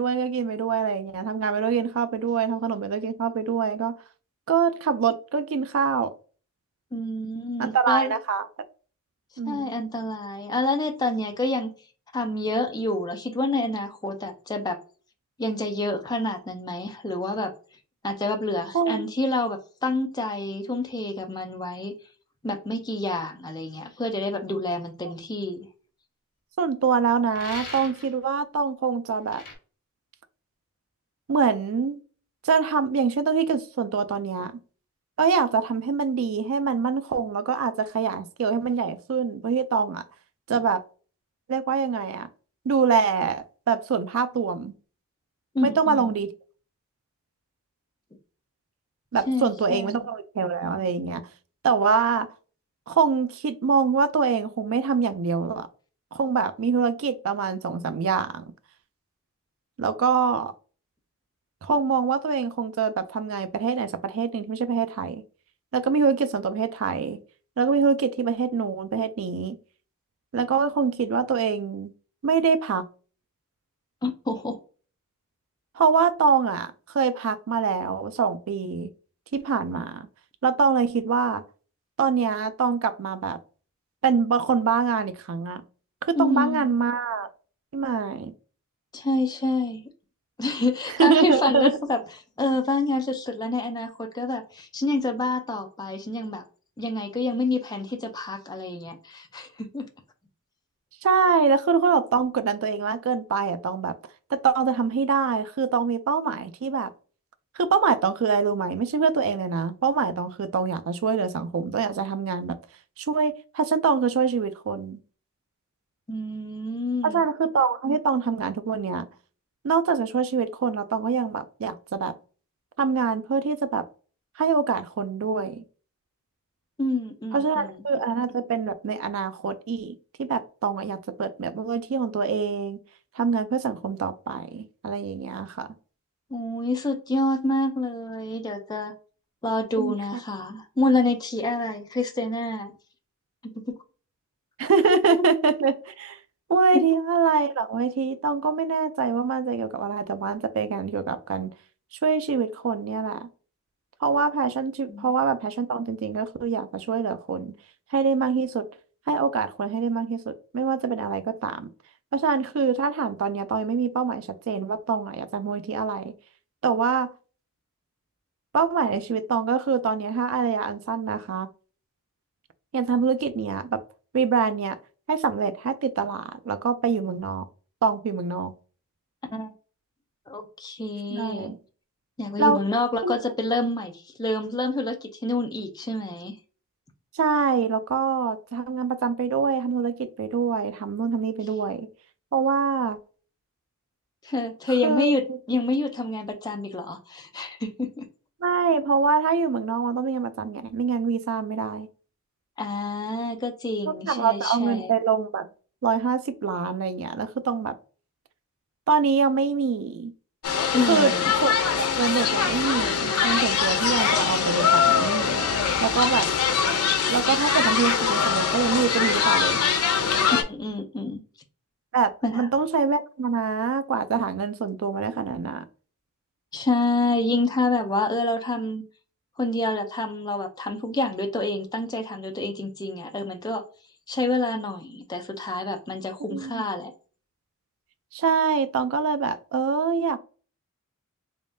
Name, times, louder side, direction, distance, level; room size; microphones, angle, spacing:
voice 1, 0.0-3.9 4.5-6.1 7.6-8.5 9.4-9.7 18.7-19.0 26.6-29.4 31.3-32.0 32.4-34.5 35.2-40.0 40.5-40.8 41.5-42.3 42.7-44.7 45.6-46.3 49.1-51.3 51.6-52.3 52.9-55.7 56.1-58.4 59.8-60.5 61.6-65.2 65.7-67.2 67.6-69.6 70.3-71.9 72.2-72.8 75.8-78.9 79.3-80.1 80.4-81.4 82.0-83.4 84.0-85.6 86.0-87.3 87.7-88.3 91.0-91.7 101.0-103.9 104.3-106.9 107.6-112.6 113.0-115.0 117.0-119.1 119.6-122.2 122.8-123.8 124.4-125.6 127.3-132.8 133.2-135.7 139.8-140.0 144.6-146.2 146.5-151.5 152.0-153.3 154.0-157.5 157.9-158.7 159.1-161.7 162.1-166.1 166.6-167.1 168.5-171.5 172.7-173.8 174.1-174.8 175.1-177.5 177.8-178.5 181.1-181.6 182.4-182.6 183.0-183.1 187.1-191.9 192.3-193.0 194.8-195.4 198.4-201.9 203.9-205.5 205.8-207.7 208.9-210.1 210.9-211.1 211.4-215.5 215.8-216.3 217.1-219.6 221.9-225.6 236.3-236.6 238.1-240.2, right 5 dB, 65° right, 0.4 m, -24 dB
voice 2, 6.9-8.1 9.5-11.7 12.1-14.8 15.4-17.5 18.0-21.9 22.4-25.7 45.5-46.2 49.3-50.1 74.0-74.6 86.2-86.8 88.9-89.8 90.4-92.0 92.4-96.4 96.8-99.9 116.1-117.2 126.8-127.7 136.3-138.9 139.4-142.7 143.4-143.8 146.7-146.8 154.9-155.1 179.3-179.5 180.3-181.5 182.2-186.4 194.2-195.2 195.5-198.1 202.6-204.9 210.7-211.3 220.3-221.2 222.2-222.5 226.5-228.8 229.4-233.6 234.1-236.9, left 2 dB, 20° left, 0.5 m, -27 dB
sound 1, 27.3-28.1 29.3-29.5, left 3 dB, 40° left, 1.4 m, -38 dB
sound 2, 210.4-220.4, left 7 dB, 85° left, 0.7 m, -23 dB
3.5 x 3.5 x 2.6 m
head